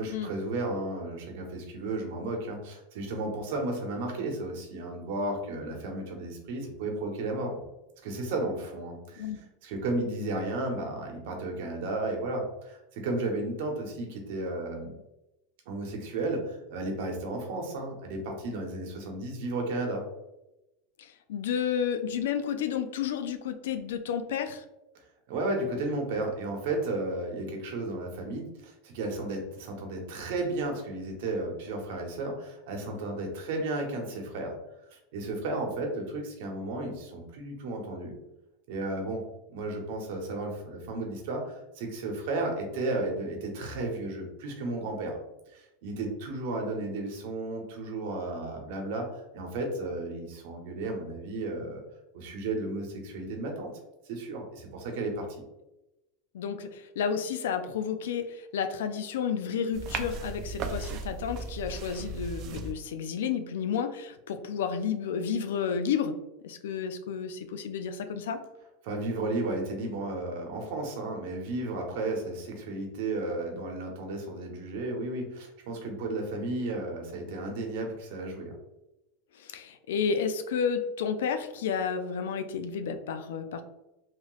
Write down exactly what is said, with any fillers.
Je suis très Mmh. ouvert, hein, chacun fait ce qu'il veut, je m'en moque, hein. C'est justement pour ça, moi, ça m'a marqué ça aussi, hein, de voir que la fermeture d'esprit, ça pouvait provoquer la mort. Parce que c'est ça dans le fond, hein. Mmh. Parce que comme il disait rien, bah, il partait au Canada et voilà. C'est comme j'avais une tante aussi qui était, heu, homosexuelle, elle est pas restée en France, hein. Elle est partie dans les années soixante-dix vivre au Canada. De du même côté, donc toujours du côté de ton père? Ouais, ouais, du côté de mon père et en fait, heu, il y a quelque chose dans la famille, c'est qu'elle s'endait s'entendait très bien parce qu'ils étaient, heu, plusieurs frères et sœurs, elle s'entendait très bien avec un de ses frères et ce frère, en fait, le truc, c'est qu'à un moment, ils se sont plus du tout entendus et heu, bon, moi, je pense, heu, savoir le f le fin mot de l'histoire, c'est que ce frère était, heu, était très vieux jeu, plus que mon grand-père. Il était toujours à donner des leçons, toujours à blabla et en fait, heu, ils se sont engueulés à mon avis, heu, au sujet de l'homosexualité de ma tante, c'est sûr et c'est pour ça qu'elle est partie. Donc là aussi, ça a provoqué la tradition, une vraie rupture avec cette fois-ci ta tante qui a choisi de, de s'exiler, ni plus ni moins, pour pouvoir libre, vivre euh, libre. Est-ce que est-ce que c'est possible de dire ça comme ça? Enfin, vivre libre, elle était libre, heu, en France, hein, mais vivre après sa sexualité, heu, dont elle l'entendait sans être jugée, oui, oui. Je pense que le poids de la famille, heu, ça a été indéniable que ça a joué, hein. Et est-ce que ton père, qui a vraiment été élevé bah, par, euh, par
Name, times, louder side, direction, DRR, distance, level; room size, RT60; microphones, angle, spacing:
voice 1, 0.0-7.6 8.0-15.0 15.7-20.0 25.3-34.5 34.9-38.2 38.7-45.2 45.5-51.8 52.1-53.7 54.0-55.3 68.8-78.6, right 2 dB, 70° right, 2 dB, 0.9 m, -33 dB
voice 2, 21.0-24.6 56.3-66.1 66.4-68.4 79.3-83.6, left 7 dB, 85° left, 9 dB, 0.4 m, -31 dB
sound 1, 59.7-62.7, right 3 dB, 45° right, 0.4 m, -36 dB
3.0 x 3.0 x 2.3 m, 0.93 s
supercardioid pair, 130°, 0 cm